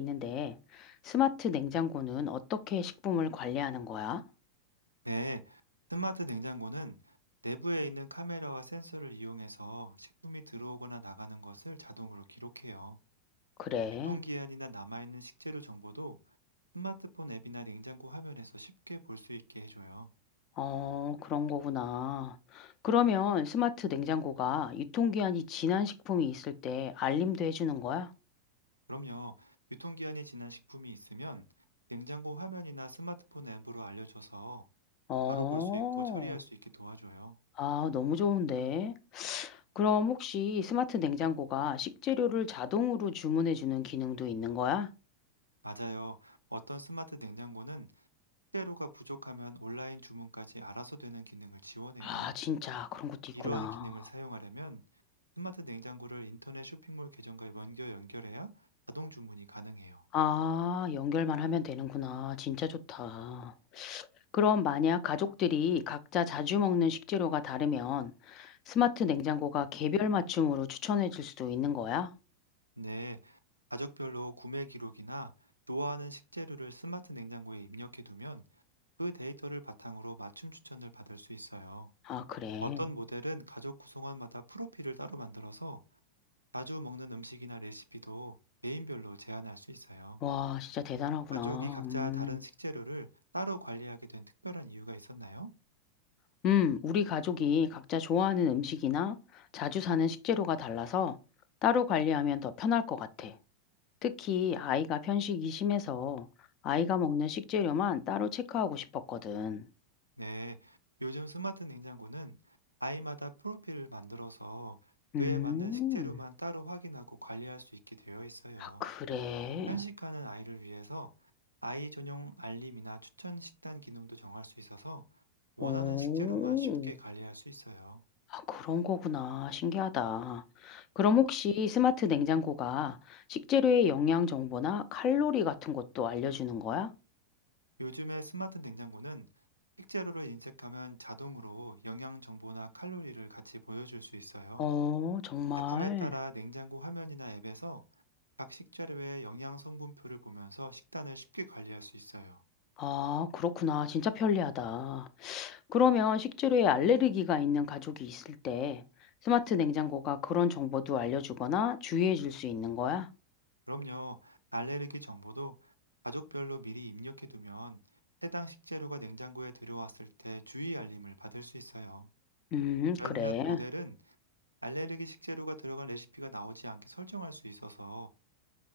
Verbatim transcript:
있는데 스마트 냉장고는 어떻게 식품을 관리하는 거야? 네, 스마트 냉장고는 내부에 있는 카메라와 센서를 이용해서 식품이 들어오거나 나가는 것을 자동으로 기록해요. 그래. 유통기한이나 남아있는 식재료 정보도 스마트폰 앱이나 냉장고 화면에서 쉽게 볼 수 있게 해줘요. 어, 그런 거구나. 그러면 스마트 냉장고가 유통기한이 지난 식품이 있을 때 알림도 해주는 거야? 그럼요, 유통기한이 지난 식품이 있으면 냉장고 화면이나 스마트폰 앱으로 알려줘서 바로 볼 수 있고 처리할 어, 수 있게 도와줘요. 아, 너무 좋은데. 그럼 혹시 스마트 냉장고가 식재료를 자동으로 주문해주는 기능도 있는 거야? 맞아요. 어떤 스마트 냉장고는 식재료가 부족하면 온라인 주문까지 알아서 되는 기능을 아, 지원해요. 진짜 그런 것도 이런 기능을 있구나. 사용하려면 스마트 냉장고를 인터넷 쇼핑몰 계정과 연결 연결해야 자동 주문이 가능해요. 아, 연결만 하면 되는구나. 진짜 좋다. 그럼 만약 가족들이 각자 자주 먹는 식재료가 다르면 스마트 냉장고가 개별 맞춤으로 추천해 줄 수도 있는 거야? 네, 가족별로 구매 기록이나 좋아하는 식재료를 스마트 냉장고에 입력해 두면 그 데이터를 바탕으로 맞춤 추천을 받을 수 있어요. 아, 그래. 어떤 모델은 가족 구성원마다 프로필을 따로 만들어서 자주 먹는 음식이나 레시피도 개인별로 제한할 수 있어요. 와, 진짜 가족이 대단하구나. 각자 다른 음, 식재료를 따로 관리하게 된 특별한 이유가 있었나요? 음, 우리 가족이 각자 좋아하는 음식이나 자주 사는 식재료가 달라서 따로 관리하면 더 편할 것 같아. 특히 아이가 편식이 심해서 아이가 먹는 식재료만 따로 체크하고 싶었거든. 네, 요즘 스마트 냉장고는 아이마다 프로필을 만들어서 그에 맞는 음, 식재료만 따로 확인하고 관리할 수 있게 되어 아, 있어요. 그래? 편식하는 아이를 위해서 아이 전용 알림이나 추천 식단 기능도 정할 수 있어서 원하는 식재료만 오. 쉽게 관리할 수 있어요. 아, 그런 거구나. 신기하다. 그럼 혹시 스마트 냉장고가 식재료의 영양 정보나 칼로리 같은 것도 알려주는 거야? 요즘의 스마트 냉장고는 식재료를 인식하면 자동으로 영양 정보나 칼로리를 같이 보여줄 수 있어요. 어, 상황에 정말. 따라 냉장고 화면이나 앱에서 각 식재료의 영양 성분표를 보면서 식단을 쉽게 관리할 수 있어요. 아, 그렇구나. 진짜 편리하다. 그러면 식재료에 알레르기가 있는 가족이 있을 때 스마트 냉장고가 그런 정보도 알려주거나 주의해 줄 수 있는 거야? 그럼요, 알레르기 정보도 가족별로 미리 입력해 두면 해당 식재료가 냉장고에 들어왔을 때 주의 알림을 받을 수 있어요. 음, 몇몇 그래. 모델은 알레르기 식재료가 들어간 레시피가 나오지 않게 설정할 수 있어서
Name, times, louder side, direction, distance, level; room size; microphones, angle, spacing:
voice 1, 0.0-4.2 13.6-14.2 20.6-28.1 35.1-36.3 37.6-44.9 52.0-53.9 60.1-64.1 64.3-72.1 82.1-82.8 90.2-92.4 96.4-101.2 101.6-103.4 104.0-106.3 106.6-109.7 115.1-116.2 118.6-119.8 125.6-126.9 128.3-136.9 144.6-146.1 152.8-158.8 159.2-163.1 172.5-173.6, left 8 dB, 35° left, 0.4 m, -31 dB
voice 2, 5.0-5.6 5.9-7.2 7.4-13.0 14.0-16.2 16.7-20.1 28.9-31.5 31.9-34.7 35.3-37.4 45.6-47.9 48.5-52.3 53.3-54.8 55.4-58.5 58.9-60.0 72.8-73.4 73.7-75.3 75.7-78.4 79.0-81.9 82.6-85.8 86.5-88.4 88.6-90.2 91.3-93.1 93.3-95.5 110.2-114.8 115.2-118.8 119.7-121.1 121.6-125.0 125.6-128.0 137.8-139.3 139.9-144.6 145.7-147.8 148.4-152.4 163.7-165.7 166.0-167.8 168.2-172.1 173.0-174.2 174.6-178.1, right 1 dB, 85° right, 0.3 m, -41 dB
5.1 x 3.0 x 3.1 m
figure-of-eight pair, 90°, 0 cm